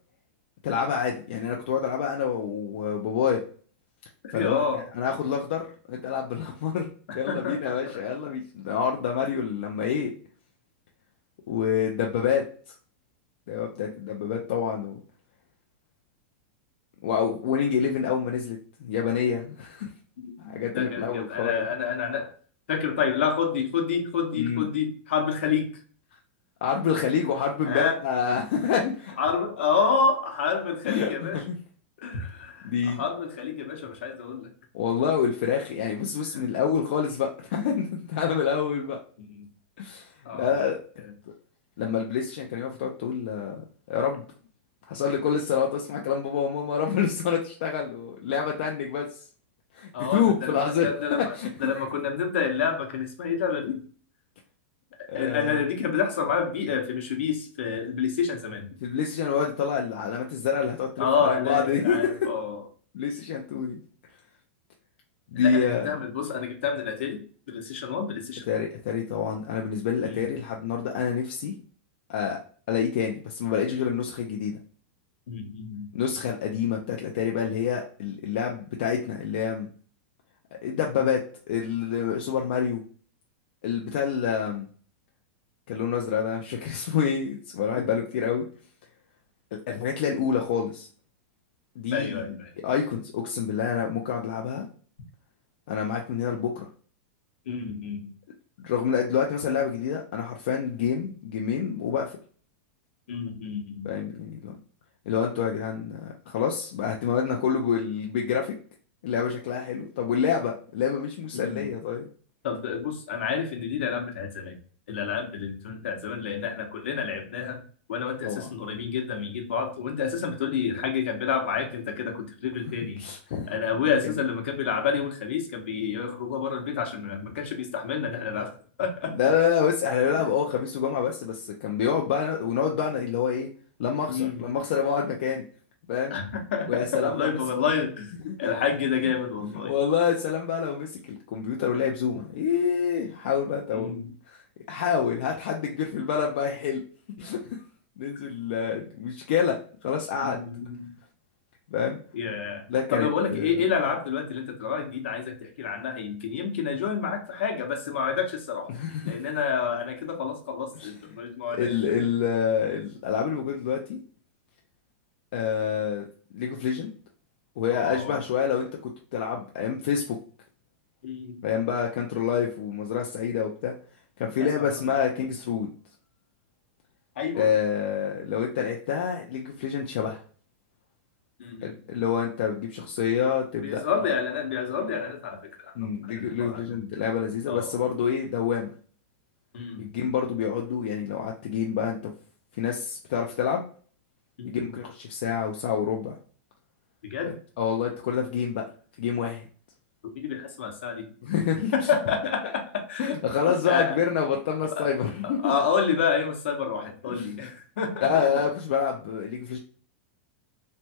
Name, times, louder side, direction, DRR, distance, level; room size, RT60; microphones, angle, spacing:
voice 1, 0.6-3.4 4.3-4.6 4.9-6.9 7.1-10.1 11.5-12.4 13.5-15.0 17.0-19.9 20.4-21.6 24.3-24.7 26.6-29.2 30.8-31.6 32.6-33.0 34.7-39.0 39.8-40.8 41.8-43.6 43.9-44.2 44.9-49.2 49.7-50.9 51.2-51.5 55.1-55.6 58.8-62.0 62.9-63.8 65.3-65.9 68.5-71.6 72.1-72.4 72.7-74.6 75.9-79.7 80.6-82.8 83.6-84.7 85.7-88.5 89.5-90.9 91.8-92.3 92.6-94.7 95.7-96.7 98.6-102.1 103.8-104.6 105.1-108.5 109.0-112.1 118.2-118.5 123.0-123.5 124.0-124.1 129.1-133.5 133.8-135.4 135.9-136.2 136.7-137.4 138.4-138.5 139.6-143.9 144.7-146.8 147.2-147.6 148.0-150.4 151.7-152.0 152.7-153.5 158.7-159.1 160.8-160.9 161.5-164.0 165.3-166.0 166.3-166.9 167.6-170.2 171.4-173.7 174.2-175.7 177.4-180.2 181.6-183.8 185.8-188.7 189.8-192.1 192.6-193.6 194.4-196.2 197.6-198.7 199.0-199.4 201.2-201.7 203.0-205.5 207.0-207.2 208.0-209.6, left 7 dB, 55° left, 1 dB, 0.4 m, -27 dB
voice 2, 4.2-4.9 7.3-8.0 13.8-13.9 20.2-22.3 22.7-25.7 27.7-28.0 29.2-31.4 32.0-34.5 36.3-36.4 39.2-39.5 40.2-40.5 49.9-53.8 55.1-58.7 61.0-62.6 65.4-67.2 67.5-68.5 70.1-70.3 75.3-75.9 87.7-87.8 91.9-92.5 97.5-98.1 103.1-103.9 111.3-111.7 112.4-114.6 114.9-117.6 117.9-123.0 123.5-128.5 128.8-129.1 134.1-134.5 136.1-138.1 138.4-139.7 143.7-144.1 150.2-150.9 152.1-158.7 159.0-162.1 167.7-168.2 171.0-171.4 174.4-174.9 177.2-177.5 181.4-181.7 183.6-186.6 187.5-187.8 189.5-189.9 194.4-194.7 197.0-197.3 200.0-201.1 201.7-203.2 203.7-204.0 204.8-204.9 205.2-208.4, left 6 dB, 75° left, 4 dB, 0.8 m, -29 dB
3.2 x 2.2 x 2.8 m, 0.42 s
supercardioid pair, 175°, 6 cm